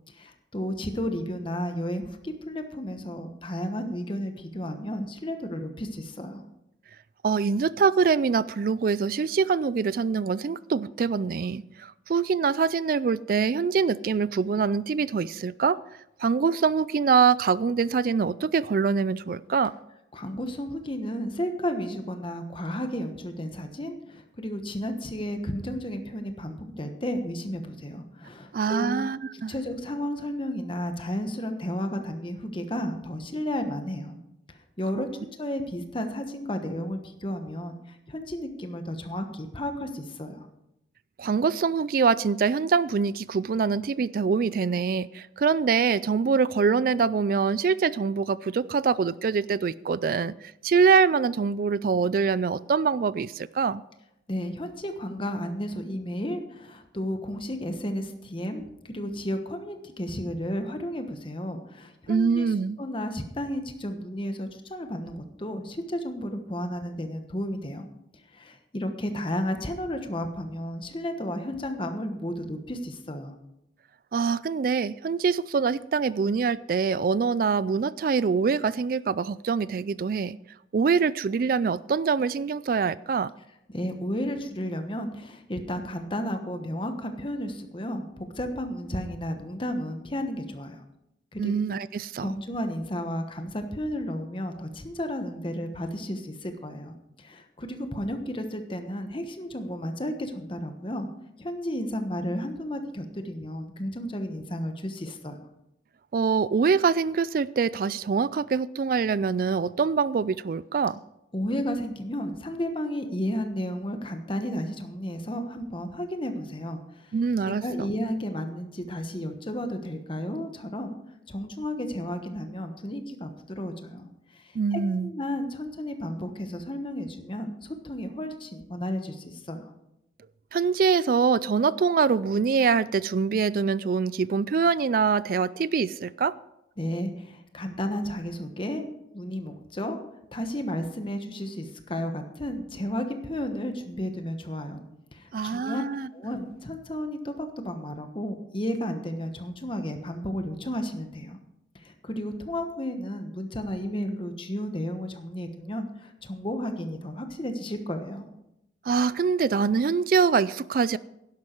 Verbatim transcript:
또 지도 리뷰나 여행 후기 플랫폼에서 다양한 의견을 비교하면 신뢰도를 높일 수 있어요. 아, 인스타그램이나 블로그에서 실시간 후기를 찾는 건 생각도 못 해봤네. 후기나 사진을 볼 때 현지 느낌을 구분하는 팁이 더 있을까? 광고성 후기나 가공된 사진은 어떻게 걸러내면 좋을까? 광고성 후기는 셀카 위주거나 과하게 연출된 사진, 그리고 지나치게 긍정적인 표현이 반복될 때 의심해 보세요. 또 아, 구체적 상황 설명이나 자연스러운 대화가 담긴 후기가 더 신뢰할 만해요. 여러 출처의 비슷한 사진과 내용을 비교하면 현지 느낌을 더 정확히 파악할 수 있어요. 광고성 후기와 진짜 현장 분위기 구분하는 팁이 도움이 되네. 그런데 정보를 걸러내다 보면 실제 정보가 부족하다고 느껴질 때도 있거든. 신뢰할 만한 정보를 더 얻으려면 어떤 방법이 있을까? 네, 현지 관광 안내소 이메일, 또 공식 에스엔에스 디엠, 그리고 지역 커뮤니티 게시글을 활용해 보세요. 현지 음. 숙소나 식당에 직접 문의해서 추천을 받는 것도 실제 정보를 보완하는 데는 도움이 돼요. 이렇게 다양한 채널을 조합하면 신뢰도와 현장감을 모두 높일 수 있어요. 아, 근데 현지 숙소나 식당에 문의할 때 언어나 문화 차이로 오해가 생길까 봐 걱정이 되기도 해. 오해를 줄이려면 어떤 점을 신경 써야 할까? 네, 오해를 줄이려면 일단 간단하고 명확한 표현을 쓰고요. 복잡한 문장이나 농담은 피하는 게 좋아요. 그리고 음, 알겠어. 정중한 인사와 감사 표현을 넣으면 더 친절한 응대를 받으실 수 있을 거예요. 그리고 번역기를 쓸 때는 핵심 정보만 짧게 전달하고요. 현지 인사말을 한두 마디 곁들이면 긍정적인 인상을 줄 수 있어요. 어, 오해가 생겼을 때 다시 정확하게 소통하려면은 어떤 방법이 좋을까? 오해가 생기면 상대방이 이해한 내용을 간단히 다시 정리해서 한번 확인해 보세요. 음, "내가 알았어. 이해한 게 맞는지 다시 여쭤봐도 될까요? 처럼 정중하게 재확인하면 분위기가 부드러워져요. 음. 핵심만 천천히 반복해서 설명해 주면 소통이 훨씬 원활해질 수 있어요. 현지에서 전화 통화로 문의해야 할 때 준비해 두면 좋은 기본 표현이나 대화 팁이 있을까? 네, 간단한 자기소개, 문의 목적, 다시 말씀해 주실 수 있을까요? 같은 재확인 표현을 준비해 두면 좋아요. 중요한 아. 내용은 천천히 또박또박 말하고 이해가 안 되면 정중하게 반복을 요청하시면 돼요. 그리고 통화 후에는 문자나 이메일로 주요 내용을 정리해 두면 정보 확인이 더 확실해지실 거예요. 아, 근데 나는 현지어가 익숙하지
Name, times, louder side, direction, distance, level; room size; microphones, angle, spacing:
voice 1, 0.1-6.4 20.1-29.0 29.5-34.2 34.8-40.5 54.3-67.9 68.3-73.4 83.7-90.8 91.3-91.8 92.2-101.1 101.4-105.4 111.3-117.1 117.4-120.9 121.3-129.6 136.8-138.9 139.1-140.0 140.3-144.8 145.1-145.8 146.1-151.4 151.7-158.3, equal, 30° left, 1.1 m, -33 dB
voice 2, 7.2-15.8 16.2-19.7 28.5-29.5 35.0-35.1 41.2-50.3 50.6-53.8 62.1-62.8 74.1-80.4 80.7-83.3 91.4-92.3 106.1-111.0 117.1-117.6 124.5-125.1 130.5-136.4 145.3-146.1 158.9-161.0, right 5 dB, 50° right, 0.3 m, -24 dB
12.0 x 10.5 x 4.5 m
head